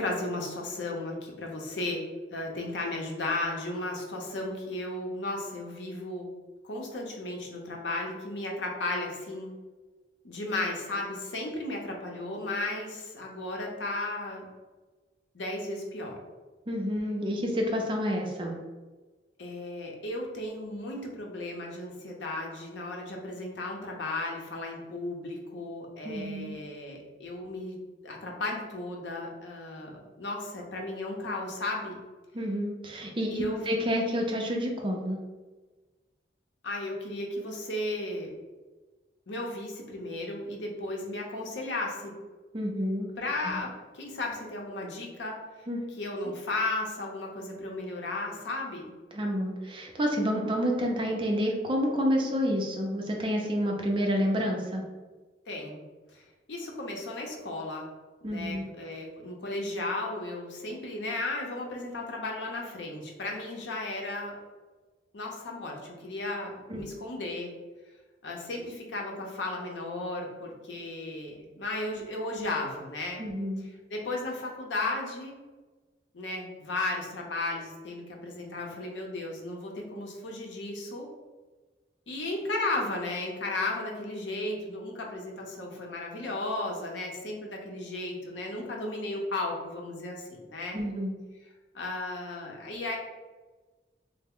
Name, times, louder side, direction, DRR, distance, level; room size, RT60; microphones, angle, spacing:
voice 1, 0.0-2.0 2.3-6.3 6.6-9.5 10.2-14.5 15.3-16.2 19.4-27.8 28.0-32.0 33.3-33.7 36.6-38.3 39.3-42.1 43.2-45.7 46.0-48.9 55.5-55.8 56.1-57.9 58.2-64.4 65.1-67.5 68.2-73.2 73.9-75.4 76.1-81.1 82.1-90.8 91.7-93.0, left 2 dB, 85° left, 0 dB, 0.7 m, -35 dB
voice 2, 16.7-18.6 26.0-26.6 32.3-35.2 42.5-43.1 43.5-43.6 45.7-45.8 49.1-54.8 58.2-58.7 66.7-66.8 73.2-73.6 90.7-91.1, equal, 30° right, 1 dB, 0.5 m, -29 dB
3.4 x 2.0 x 3.5 m, 1.3 s
head